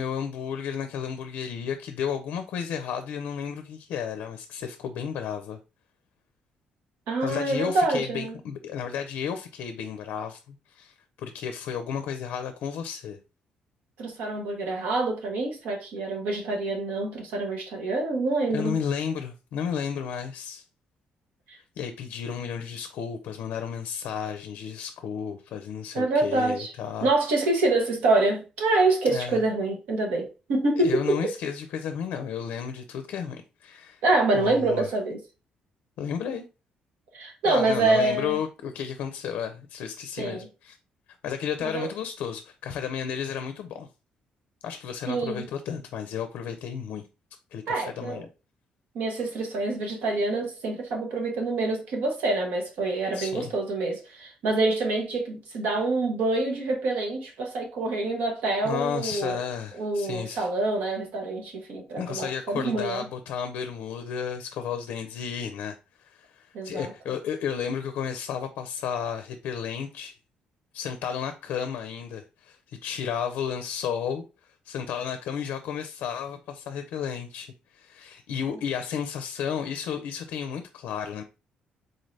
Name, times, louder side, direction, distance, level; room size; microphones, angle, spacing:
voice 1, 0.0-5.6 7.2-13.2 18.5-20.6 21.8-27.1 29.1-29.4 30.7-34.0 34.3-34.9 36.0-36.5 37.5-40.8 41.2-43.9 44.6-47.0 47.5-48.3 53.1-53.5 58.6-60.5 62.0-70.2 70.7-81.2, left 7 dB, 75° left, 0.4 m, -33 dB
voice 2, 7.1-8.3 14.0-18.8 21.5-21.6 25.9-26.7 27.0-31.3 34.0-35.2 37.1-38.4 40.2-40.5 41.6-41.9 45.1-45.5 47.7-48.2 48.9-59.4 59.8-63.0 66.5-66.9, right 2 dB, 90° right, 1.2 m, -26 dB
3.8 x 2.6 x 3.1 m
cardioid pair, 180°, 3 cm